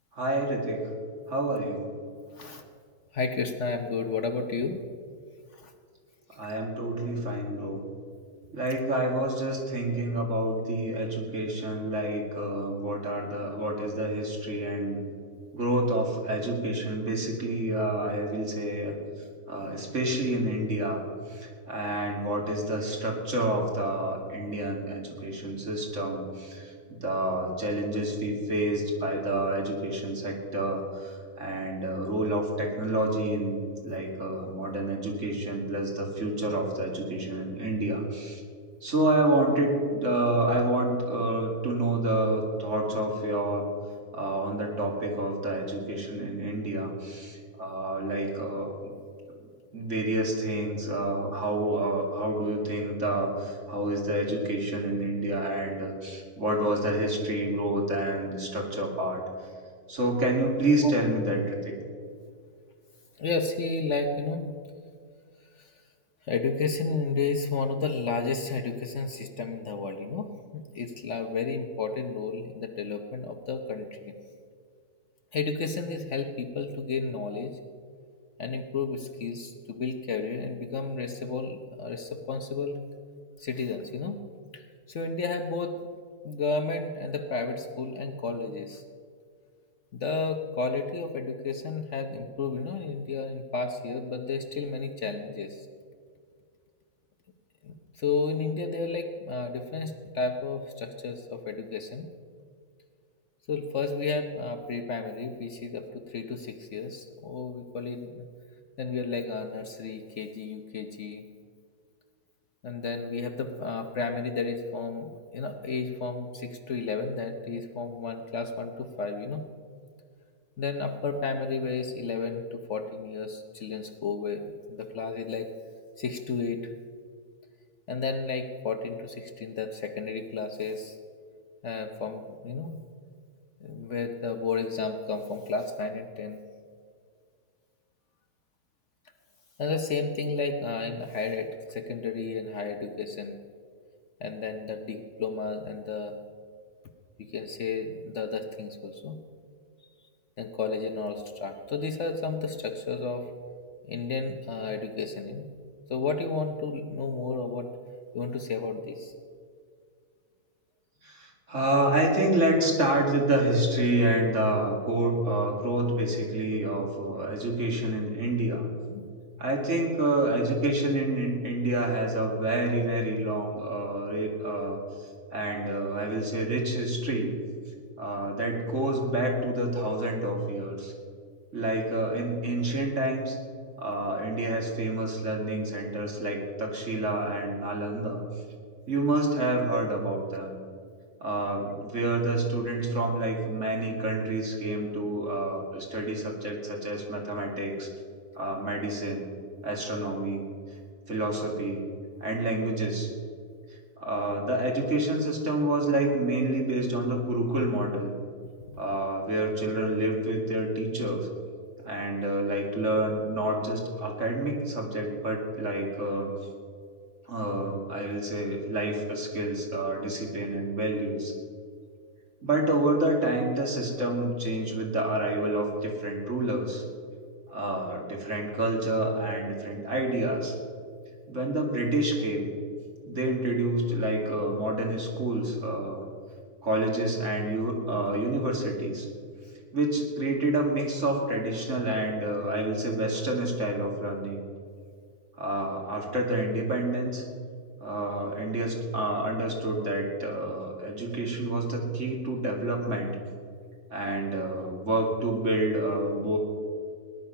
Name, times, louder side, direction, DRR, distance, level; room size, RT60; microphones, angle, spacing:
voice 1, 0.1-0.8 1.3-1.9 6.3-7.8 8.5-15.0 15.5-18.9 19.5-21.0 21.3-38.4 38.8-43.7 44.1-48.9 49.3-49.4 49.7-59.2 59.9-61.7 161.0-168.7 169.4-177.3 178.0-180.9 181.5-183.4 183.8-188.2 188.9-190.6 191.2-197.9 198.4-199.3 199.6-200.4 201.1-201.8 202.2-203.1 204.0-208.1 208.8-211.3 211.8-216.3 217.3-221.3 222.4-226.8 227.5-230.6 231.3-232.5 233.0-236.0 236.6-239.1 239.7-244.4 245.4-247.2 247.8-253.2 253.9-256.4, right 1 dB, 50° right, 0 dB, 2.7 m, -28 dB
voice 2, 3.1-4.8 5.6-5.7 60.8-60.9 63.2-64.5 66.3-74.1 75.3-77.6 78.4-82.8 83.4-84.2 84.5-85.8 86.2-88.8 89.9-95.7 97.6-102.1 103.5-108.2 108.8-111.2 112.6-119.5 120.6-124.4 124.7-125.5 126.0-126.7 127.9-131.0 131.6-132.8 133.6-136.4 139.6-143.4 144.2-146.2 147.2-149.2 150.4-153.3 153.8-155.5 155.9-157.7 158.1-159.1 168.9-169.1, left 4 dB, 55° left, 6 dB, 1.1 m, -32 dB
18.0 x 11.0 x 5.7 m, 2.1 s
omnidirectional pair, 1.6 m